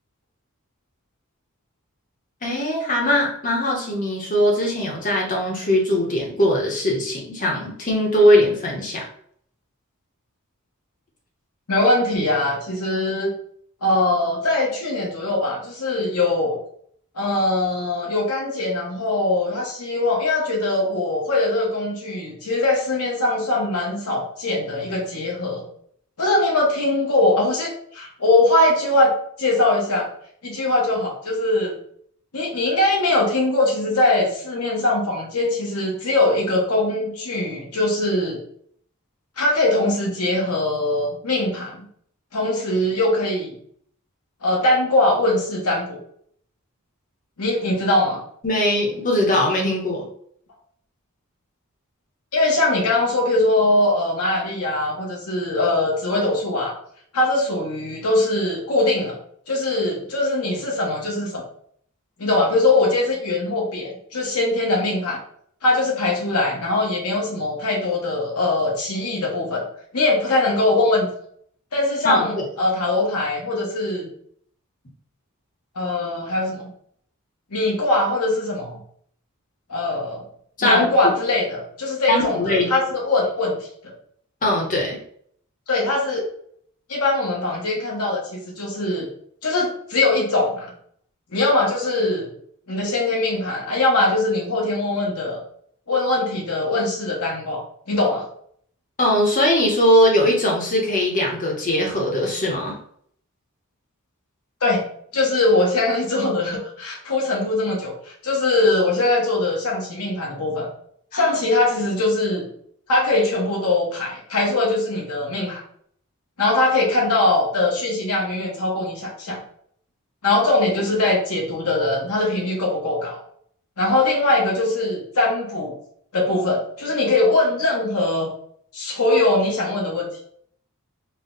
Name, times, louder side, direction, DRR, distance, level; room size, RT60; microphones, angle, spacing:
voice 1, 2.4-9.0 48.4-50.0 72.0-72.2 80.6-81.1 82.1-82.7 84.4-85.0 99.0-102.8 111.1-111.3, left 1 dB, 35° left, -1 dB, 1.0 m, -20 dB
voice 2, 11.7-13.3 13.8-16.6 17.1-25.7 26.2-29.1 29.4-30.1 30.4-31.8 32.3-38.4 39.4-41.9 42.3-43.6 44.4-46.0 47.4-48.2 52.3-56.7 57.1-59.2 59.5-61.4 62.2-65.2 65.6-69.6 69.9-71.1 71.7-74.1 75.7-76.7 77.5-78.8 79.7-80.2 80.6-83.7 85.7-86.2 86.9-89.1 89.4-90.7 91.3-92.3 92.7-95.4 95.9-98.2 104.6-104.9 105.1-110.7 111.1-112.5 112.9-115.6 116.4-119.4 120.2-123.2 123.8-125.7 126.1-128.3 128.7-130.1, left 2 dB, 90° left, -1 dB, 1.2 m, -21 dB
4.1 x 2.3 x 3.9 m, 0.63 s
head